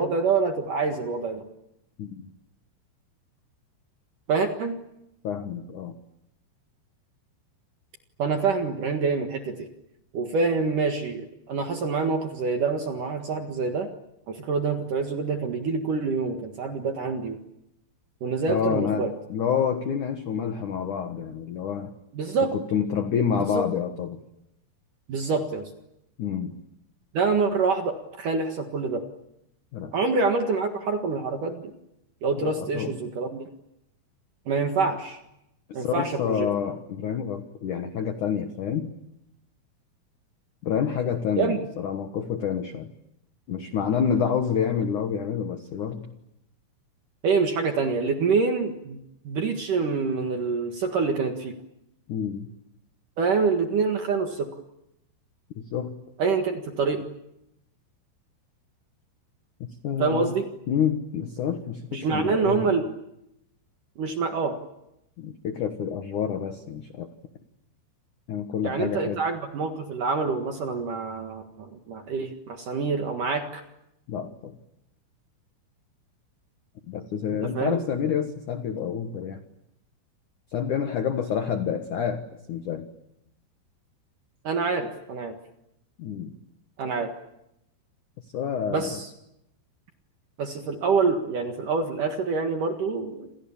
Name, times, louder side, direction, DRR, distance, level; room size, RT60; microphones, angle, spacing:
voice 1, 0.0-1.5 4.3-4.8 8.2-9.7 10.1-13.9 14.3-17.4 18.2-19.1 22.1-22.5 23.4-23.6 25.1-25.7 27.1-29.0 29.9-31.7 32.2-33.4 34.5-35.2 35.7-36.5 41.4-41.6 47.2-49.0 49.2-51.5 53.2-54.5 56.2-57.0 60.0-60.5 61.9-62.9 64.0-64.6 68.6-73.6 77.5-77.8 84.4-85.3 86.8-87.1 88.7-89.1 90.4-93.3, right 4 dB, 55° right, 5 dB, 2.4 m, -26 dB
voice 2, 5.2-5.9 18.5-21.9 22.5-24.2 26.2-26.6 29.7-29.9 32.4-32.9 35.7-38.9 40.6-42.9 43.5-46.2 52.1-52.5 55.6-56.0 59.6-60.3 60.7-62.7 65.2-67.1 68.3-69.2 74.1-74.6 76.9-79.4 80.5-82.9 86.0-86.3 88.3-89.0, left 7 dB, 75° left, 7 dB, 1.8 m, -28 dB
28.5 x 28.0 x 7.3 m, 0.85 s
omnidirectional pair, 5.9 m